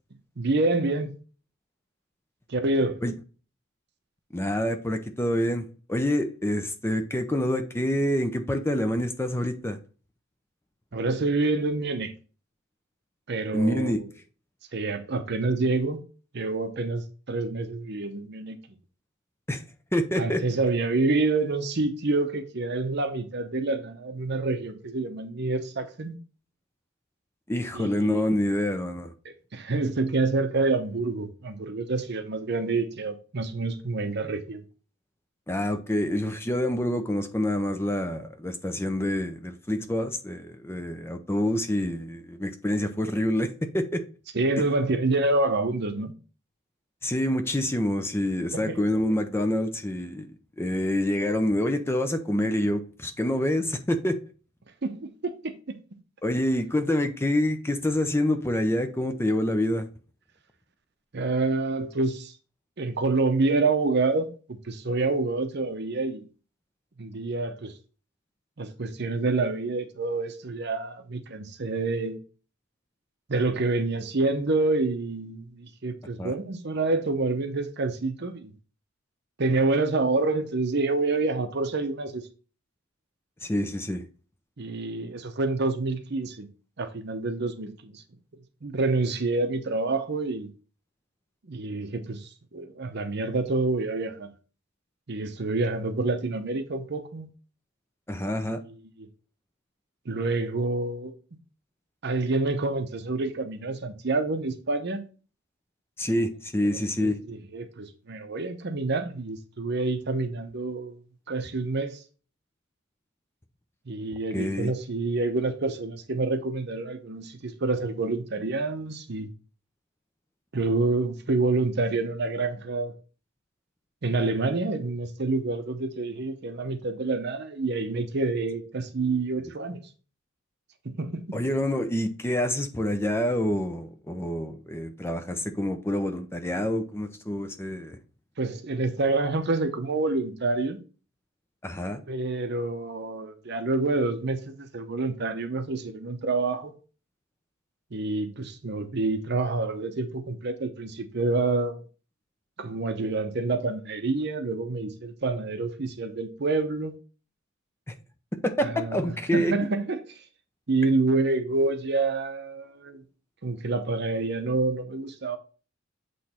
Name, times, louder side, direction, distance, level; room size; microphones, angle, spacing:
voice 1, 0.4-1.1 2.5-3.0 10.9-12.1 13.3-13.9 14.7-16.0 16.3-18.6 20.2-26.2 27.7-28.3 29.2-34.6 44.3-46.1 48.5-48.8 54.8-55.8 61.1-62.3 62.8-66.3 67.0-67.7 68.6-72.2 73.3-78.5 79.4-82.2 84.6-86.5 86.8-88.0 88.6-90.5 91.5-94.3 95.1-97.3 98.6-99.1 100.1-101.1 102.0-105.1 107.0-111.0 111.3-112.0 113.9-119.3 120.5-122.9 124.0-129.8 130.8-131.4 138.4-140.8 142.1-146.7 147.9-151.8 152.6-156.9 158.6-159.0 159.3-160.0 160.7-163.0 163.4-165.4, right 3 dB, 55° right, 0.7 m, -27 dB
voice 2, 4.3-9.8 13.5-14.0 19.5-19.6 19.9-20.4 27.5-29.1 35.5-44.0 47.0-50.3 50.6-54.2 56.2-59.9 76.2-76.3 83.4-84.0 98.1-98.6 106.0-107.2 114.3-114.7 131.3-138.0 141.6-142.0 157.9-158.0 158.4-159.5, left 1 dB, 10° left, 0.5 m, -27 dB
8.0 x 3.2 x 4.2 m
head